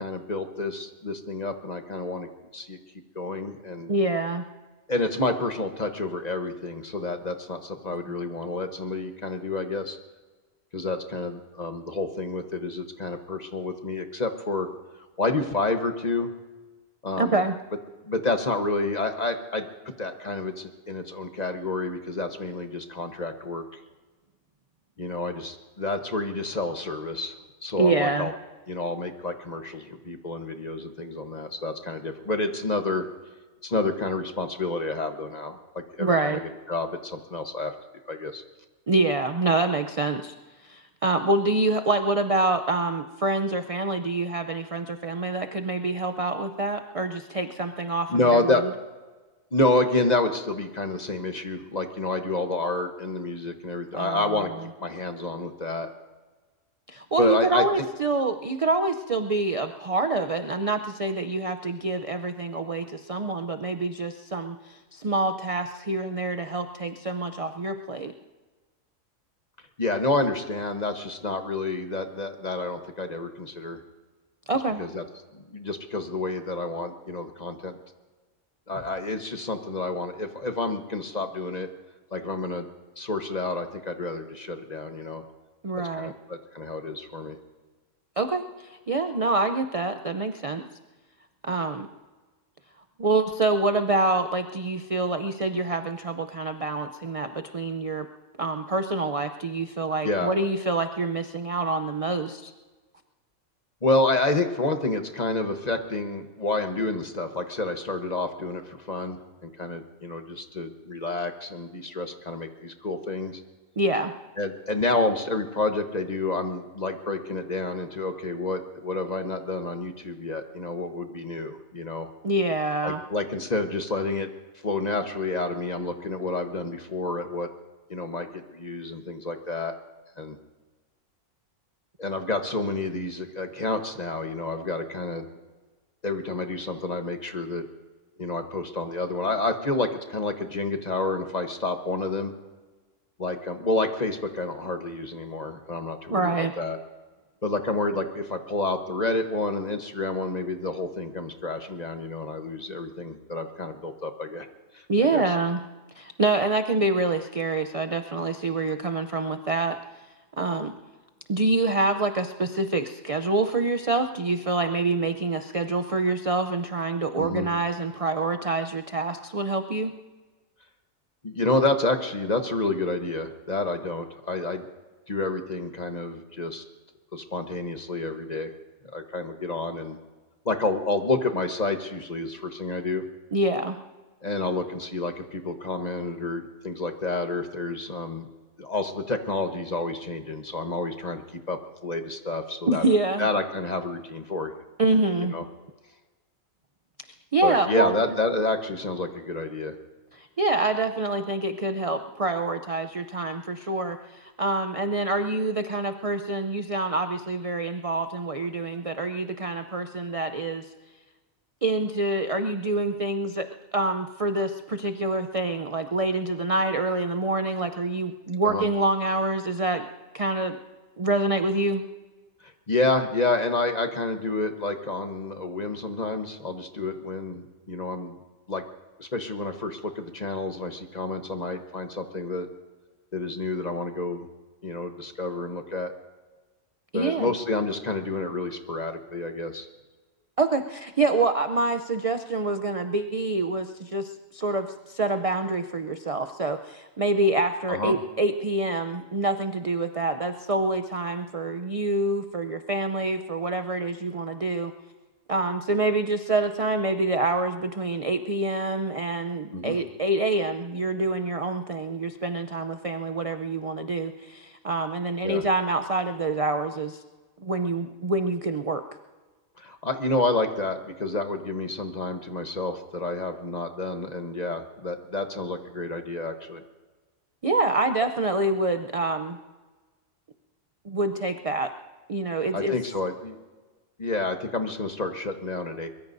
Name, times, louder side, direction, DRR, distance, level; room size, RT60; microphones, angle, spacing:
voice 1, 0.0-2.8 3.1-3.9 4.9-10.0 10.7-14.7 15.2-16.3 17.0-17.3 18.0-19.7 20.0-23.6 25.0-27.3 27.6-28.3 28.7-33.1 33.6-37.7 38.1-38.4 48.1-48.6 49.5-54.5 54.8-55.9 57.2-57.9 69.8-73.8 74.8-75.0 75.3-77.8 78.7-81.7 82.1-82.7 83.0-85.2 85.7-87.4 100.0-100.3 103.8-113.4 114.4-122.1 122.8-124.3 124.6-127.5 127.9-129.7 130.2-130.4 132.0-135.3 136.0-137.6 138.2-142.3 143.2-146.8 147.4-154.5 154.7-155.2 167.2-167.5 171.2-174.7 175.1-176.6 177.1-178.5 178.9-180.0 180.4-183.0 184.2-188.2 188.6-191.2 191.5-192.8 193.2-194.5 195.2-195.4 197.4-199.8 218.4-218.6 222.7-228.2 228.5-228.6 229.0-232.5 233.1-234.3 234.6-235.9 236.9-239.7 247.7-247.9 259.5-259.8 265.2-265.4 269.6-276.6 282.5-283.3 284.0-285.9, left 2 dB, 35° left, 6 dB, 1.1 m, -29 dB
voice 2, 3.9-4.4 8.1-8.2 17.2-17.6 27.8-28.3 36.0-36.4 38.9-40.3 40.6-48.7 53.9-54.6 56.9-68.1 74.5-74.8 85.6-86.1 88.2-90.6 91.4-91.9 93.0-98.1 98.4-102.5 113.8-114.1 122.2-123.0 146.1-146.5 154.9-155.6 156.0-159.8 160.4-160.7 161.3-169.9 183.3-183.8 192.7-193.3 194.8-195.3 197.3-198.1 200.2-210.7 211.6-219.9 220.1-220.6 221.0-221.9 236.9-237.3 240.4-254.7 255.3-267.0 267.4-268.8 277.4-279.4 280.8-281.7 282.1-282.8, right 2 dB, 40° right, 8 dB, 0.5 m, -26 dB
23.5 x 21.5 x 2.7 m, 1.3 s
omnidirectional pair, 1.4 m